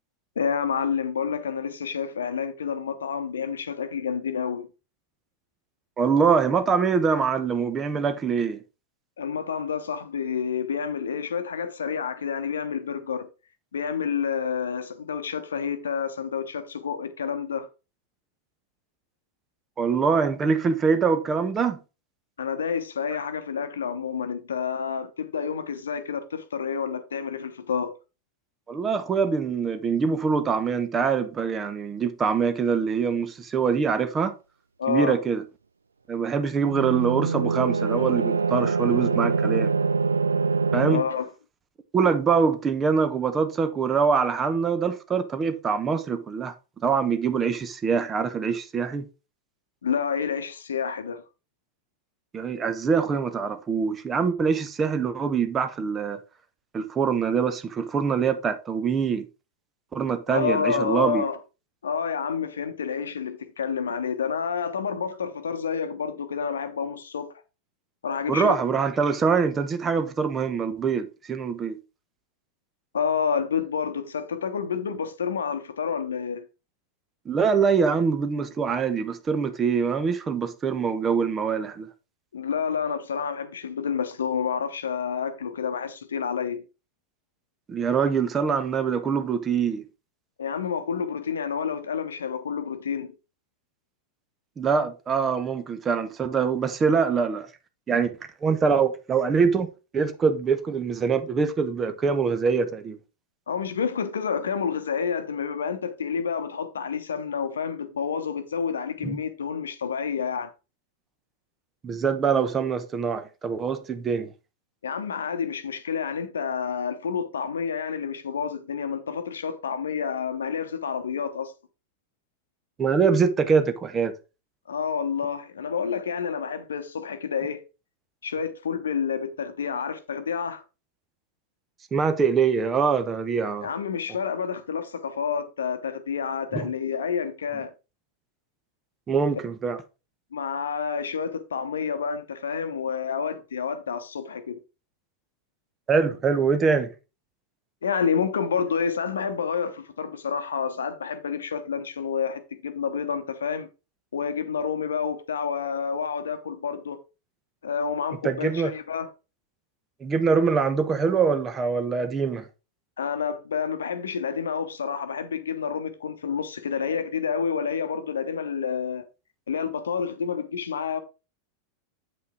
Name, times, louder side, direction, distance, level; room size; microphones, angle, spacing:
voice 1, 0.4-4.7 9.2-13.3 13.7-17.7 22.4-28.0 34.8-35.2 40.9-41.3 49.8-51.2 60.3-61.4 61.8-67.3 68.0-68.8 72.9-76.5 82.3-86.7 90.4-93.1 103.5-110.5 114.8-121.5 124.7-127.6 128.2-130.6 133.6-137.7 140.3-144.6 147.8-153.7 154.1-157.0 157.6-159.1 163.0-169.0 169.5-171.0, left 6 dB, 70° left, 0.9 m, -29 dB
voice 2, 6.0-8.6 19.8-21.8 28.7-34.3 34.9-35.4 36.1-39.7 40.7-41.0 41.9-46.5 46.8-49.0 52.3-56.2 56.7-59.3 59.9-61.2 68.3-71.8 77.3-81.9 87.7-89.8 94.6-97.5 97.9-98.1 98.4-99.7 99.9-103.0 109.0-109.2 111.8-114.3 122.8-124.1 131.9-133.7 136.5-136.7 139.1-139.8 145.9-146.9 158.2-158.7 160.0-162.4, right 5 dB, 20° right, 0.9 m, -24 dB
sound 1, 36.6-41.0, right 4 dB, 75° right, 0.3 m, -24 dB
8.0 x 5.5 x 3.7 m
figure-of-eight pair, 90°, 0 cm